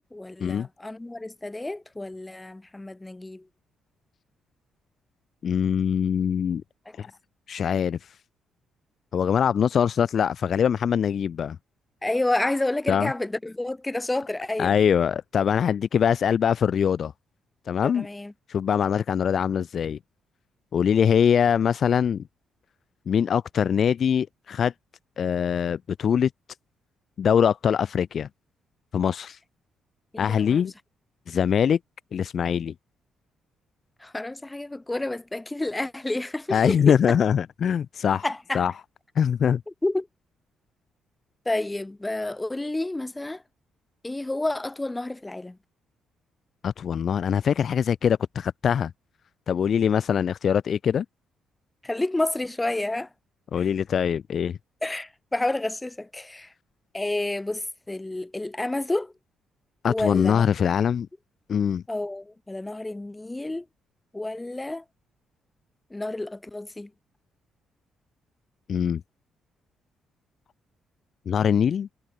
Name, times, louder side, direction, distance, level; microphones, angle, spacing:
voice 1, 0.0-3.5 6.9-7.0 12.0-14.8 17.8-18.3 30.1-30.6 34.0-37.2 38.2-38.6 39.8-40.1 41.4-43.4 44.0-45.6 51.8-53.1 53.6-53.7 54.8-56.5 56.9-59.1 59.9-60.5 61.9-63.6 64.1-64.8 65.9-66.9, left 2 dB, 15° left, 1.2 m, -30 dB
voice 2, 5.4-6.6 7.0-7.1 7.5-8.0 9.1-11.6 12.9-13.1 14.6-17.1 17.7-18.1 18.5-20.0 20.7-22.2 23.1-24.7 25.2-26.3 27.2-28.3 28.9-29.4 30.2-30.7 31.3-31.8 32.1-32.7 36.5-38.2 38.5-38.7 39.2-39.6 46.6-48.9 49.5-51.1 53.5-54.6 59.8-61.1 61.5-61.8 68.7-69.0 71.3-71.9, left 8 dB, 55° left, 0.5 m, -23 dB
cardioid pair, 90°, 0 cm